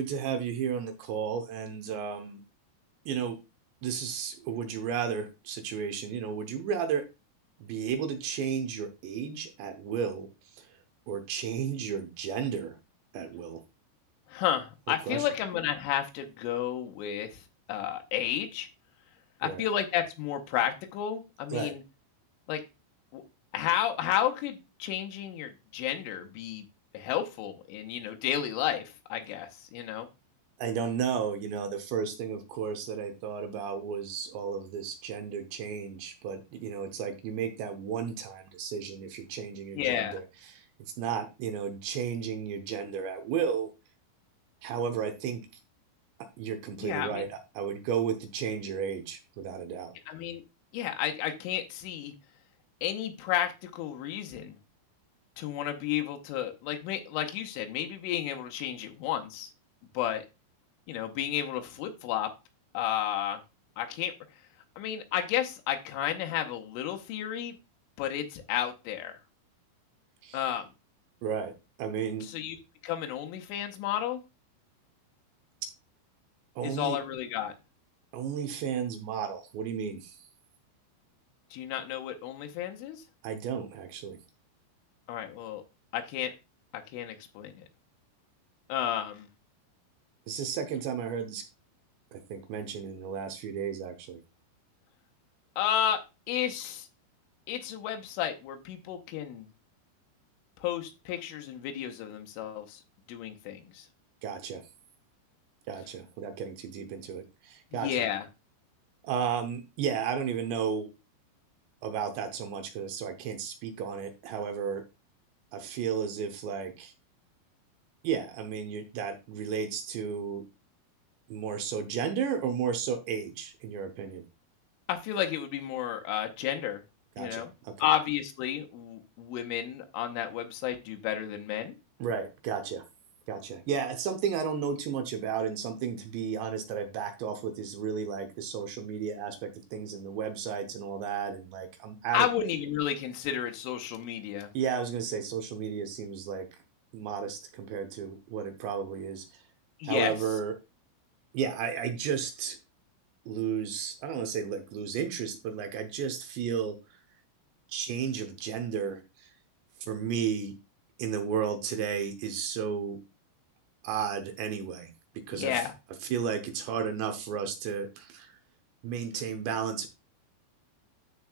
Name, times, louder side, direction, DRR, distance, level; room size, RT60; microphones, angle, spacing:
voice 1, 0.0-2.4 3.1-3.4 3.8-7.1 7.6-10.3 10.5-10.7 11.1-12.7 13.1-13.6 15.1-15.3 19.4-19.7 21.5-21.7 30.6-40.2 40.5-43.7 44.6-45.4 46.4-49.9 70.2-70.4 71.2-71.5 71.8-72.3 75.6-75.7 76.6-77.0 78.1-80.2 83.2-84.2 90.3-91.5 92.1-94.2 104.2-104.6 105.7-108.1 109.0-110.9 111.8-114.8 115.5-116.9 118.0-120.4 121.3-124.2 127.2-127.9 132.0-132.8 133.3-142.3 144.5-146.5 146.9-149.3 149.8-150.5 151.3-152.6 153.3-156.8 157.7-159.3 159.8-160.5 161.0-163.0 163.8-164.9 165.3-165.5 166.1-168.4 168.8-169.9, right 7 dB, 75° right, 5 dB, 2.8 m, -33 dB
voice 2, 14.3-18.7 19.4-21.8 22.5-22.6 23.1-23.2 23.5-26.7 26.9-30.1 39.7-40.2 46.7-47.2 50.1-50.4 50.7-52.1 52.8-54.6 55.4-59.5 59.9-60.2 60.9-62.3 62.7-63.4 63.8-64.1 64.8-67.6 68.0-69.1 70.3-70.7 72.2-72.6 72.8-74.2 76.6-77.5 81.5-83.0 85.1-85.6 85.9-86.3 86.7-87.7 88.7-89.3 95.6-96.0 96.3-96.9 97.5-99.5 100.6-102.8 103.1-103.9 107.7-108.3 124.9-126.8 127.2-127.5 127.8-131.7 142.1-144.5 149.8-150.1 165.3-165.7, left 10 dB, 90° left, 5 dB, 3.4 m, -32 dB
13.0 x 4.7 x 2.3 m, 0.26 s
omnidirectional pair, 5.6 m